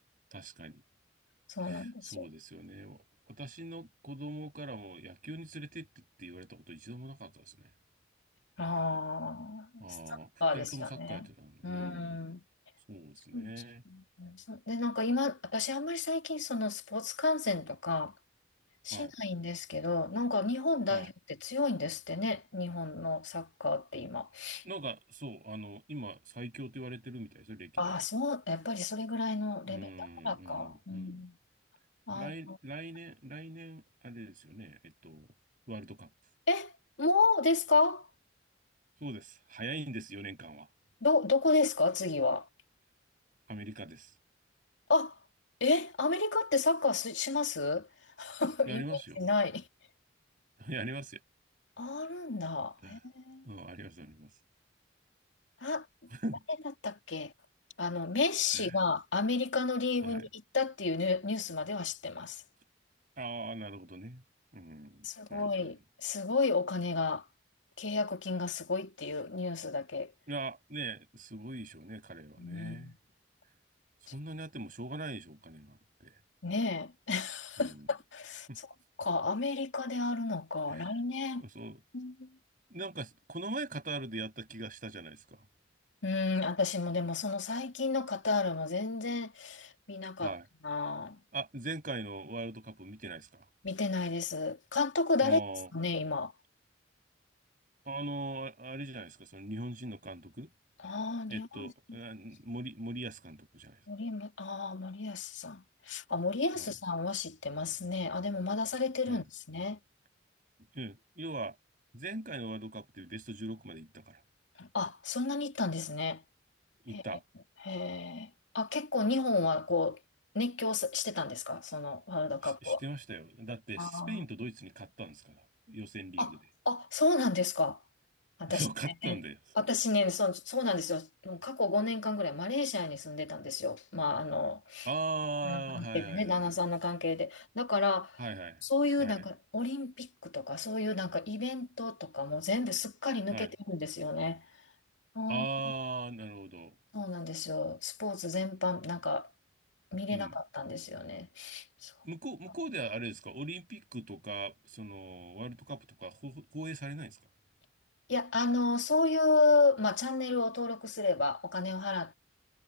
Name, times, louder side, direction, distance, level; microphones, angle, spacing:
voice 1, 0.3-0.8 1.7-1.8 2.1-5.9 6.2-7.7 9.8-10.3 10.5-12.2 12.9-13.8 18.9-19.1 20.9-21.1 24.6-27.7 29.7-31.2 32.1-35.3 35.7-36.1 39.0-40.7 43.5-44.1 48.7-49.2 50.6-51.2 52.8-53.0 53.4-54.3 56.1-56.4 58.5-58.7 60.0-60.2 63.2-64.2 64.5-65.7 70.3-72.9 74.1-76.2 77.6-77.9 78.5-78.6 81.4-81.8 82.7-85.4 90.2-90.5 91.3-93.4 95.2-95.7 97.9-100.5 101.3-103.8 106.6-106.7 109.1-109.2 110.7-111.6 111.9-114.2 116.9-117.2 122.4-125.4 125.7-126.4 128.5-129.4 134.9-136.5 138.2-138.6 139.0-139.2 143.3-143.5 145.3-146.8 150.1-150.3 152.0-157.2, right 2 dB, 45° right, 6.9 m, -41 dB
voice 2, 1.5-2.3 8.6-9.8 10.4-11.3 11.6-12.4 13.3-13.5 13.9-18.1 18.8-24.6 27.8-31.4 32.1-32.6 36.5-36.7 37.0-38.1 41.0-42.5 44.9-45.1 45.6-47.9 48.2-49.7 51.8-53.4 55.6-55.9 56.8-57.3 57.8-62.4 65.0-67.2 67.8-70.1 72.4-73.0 76.4-81.4 81.9-82.3 86.0-90.3 90.6-91.2 93.6-95.4 95.7-96.3 100.8-101.5 103.9-109.8 114.6-116.2 116.9-117.2 117.6-120.0 120.3-122.8 123.8-124.3 126.2-126.3 126.7-127.8 128.4-129.2 129.6-134.9 135.4-138.2 138.6-144.5 145.1-145.5 146.9-149.3 149.9-151.9 158.1-162.1, left 3 dB, 90° left, 2.4 m, -32 dB
head